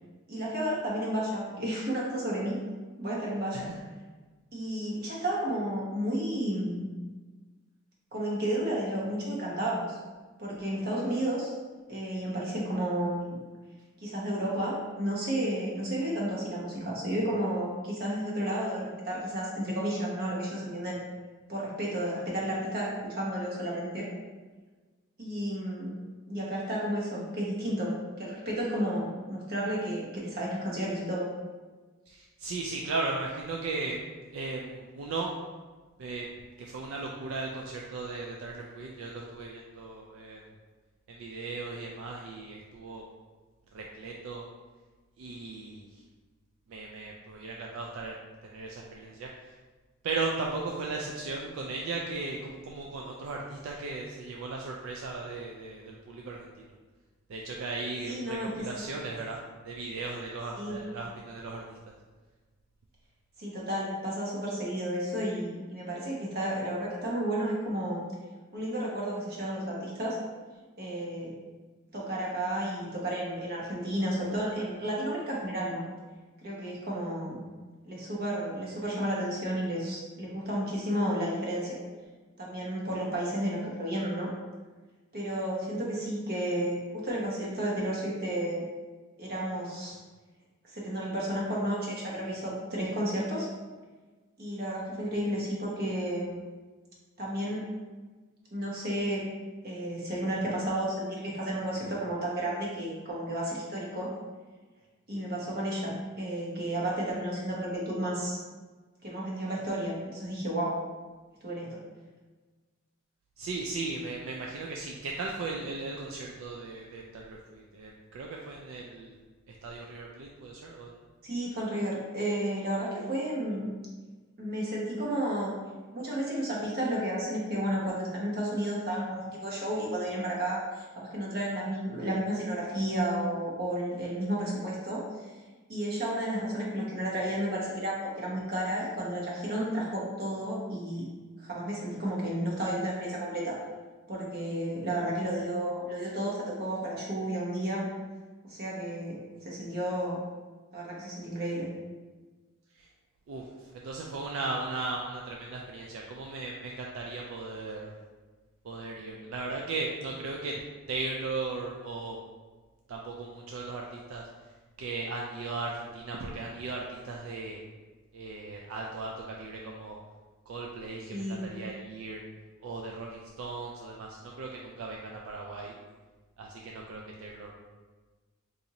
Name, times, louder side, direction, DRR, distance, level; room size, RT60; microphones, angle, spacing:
voice 1, 0.3-2.6 3.0-3.7 4.5-6.9 8.1-10.0 10.4-11.5 11.9-13.4 14.0-21.0 21.5-24.1 25.2-26.0 26.3-31.3 58.0-58.7 60.6-60.8 63.4-68.0 68.5-70.2 70.8-71.3 71.9-75.8 76.4-77.4 77.8-81.8 82.4-84.3 85.1-88.6 89.2-90.0 90.7-93.5 94.4-96.4 97.2-97.7 98.5-99.3 99.6-104.1 105.1-108.4 109.0-110.7 111.4-111.8 121.2-123.7 124.4-125.5 125.9-135.0 135.7-141.1 141.4-143.6 144.1-147.9 148.5-149.2 149.4-150.2 150.7-151.7 171.1-171.4, right 1 dB, 50° right, -4 dB, 0.9 m, -32 dB
voice 2, 32.1-34.0 34.3-35.3 36.0-36.3 36.6-40.4 41.1-43.0 43.7-44.5 45.2-46.0 46.7-48.1 48.4-49.6 50.0-56.5 57.3-59.4 59.6-61.8 113.4-119.1 119.5-120.9 152.8-152.9 153.3-157.9 158.6-160.6 160.9-162.2 162.9-164.2 164.8-167.6 168.1-170.0 170.5-172.2 172.6-175.8 176.4-177.5, right 3 dB, 75° right, -1 dB, 0.3 m, -37 dB
4.0 x 2.5 x 2.8 m, 1.3 s
head